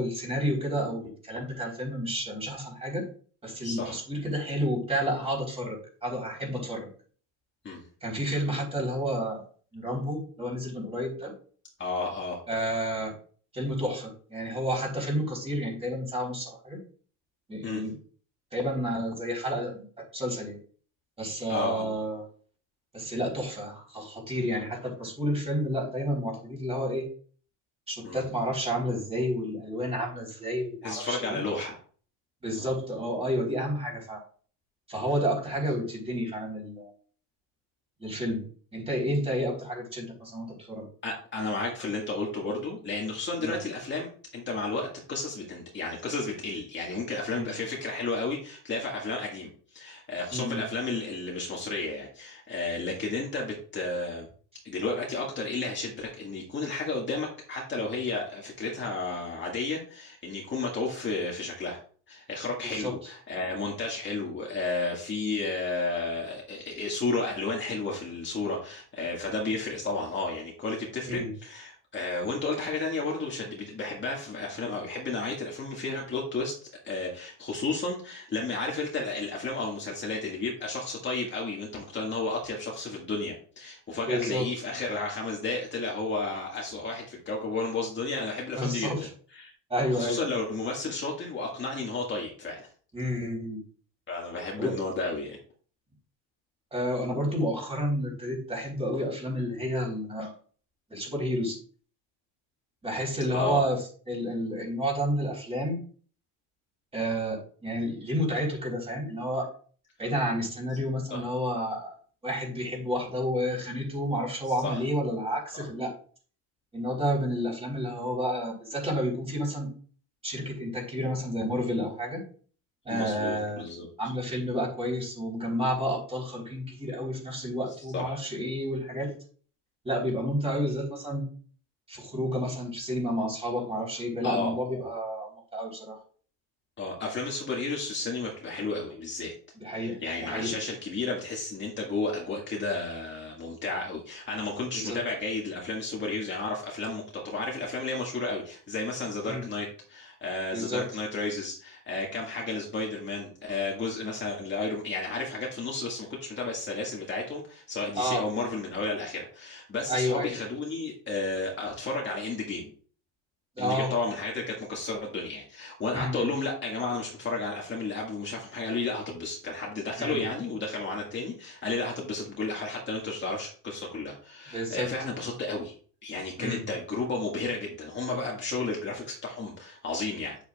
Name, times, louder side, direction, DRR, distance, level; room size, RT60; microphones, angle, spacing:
voice 1, 0.0-3.1 3.4-6.9 8.0-9.4 9.7-11.3 12.5-13.1 13.5-16.8 17.5-18.0 18.5-20.6 21.2-22.3 22.9-27.1 27.9-31.4 32.4-34.2 34.9-36.9 38.0-38.5 38.7-40.9 43.4-43.6 47.3-47.5 50.3-50.6 62.6-63.1 71.1-71.3 84.1-84.5 88.6-89.1 89.7-90.2 92.9-93.6 94.6-94.8 96.7-100.3 100.9-101.6 102.8-105.8 106.9-109.5 110.0-112.0 112.2-115.9 116.7-119.7 120.2-122.2 122.9-123.7 124.0-129.1 129.8-131.3 131.9-136.0 139.6-140.6 144.7-145.0 149.2-149.4 150.5-150.8 157.9-158.2 159.9-160.3 163.6-163.9 165.9-166.3 170.0-170.2 174.5-174.9 176.4-176.6, equal, 15° right, -1 dB, 3.8 m, -30 dB
voice 2, 3.6-4.0 7.6-7.9 11.8-12.4 17.6-17.8 21.5-21.9 28.0-28.2 30.8-31.8 32.5-32.7 41.0-44.1 44.3-54.3 54.6-61.8 62.1-76.5 76.8-89.5 89.9-92.7 94.1-95.4 103.3-103.6 111.1-111.2 114.6-114.8 115.5-115.6 122.9-124.1 127.9-128.2 134.2-134.8 136.8-139.3 139.8-162.7 163.6-175.7 176.0-180.4, left 3 dB, 25° left, -2 dB, 1.8 m, -32 dB
9.8 x 8.1 x 2.4 m, 0.43 s
cardioid pair, 145°, 42 cm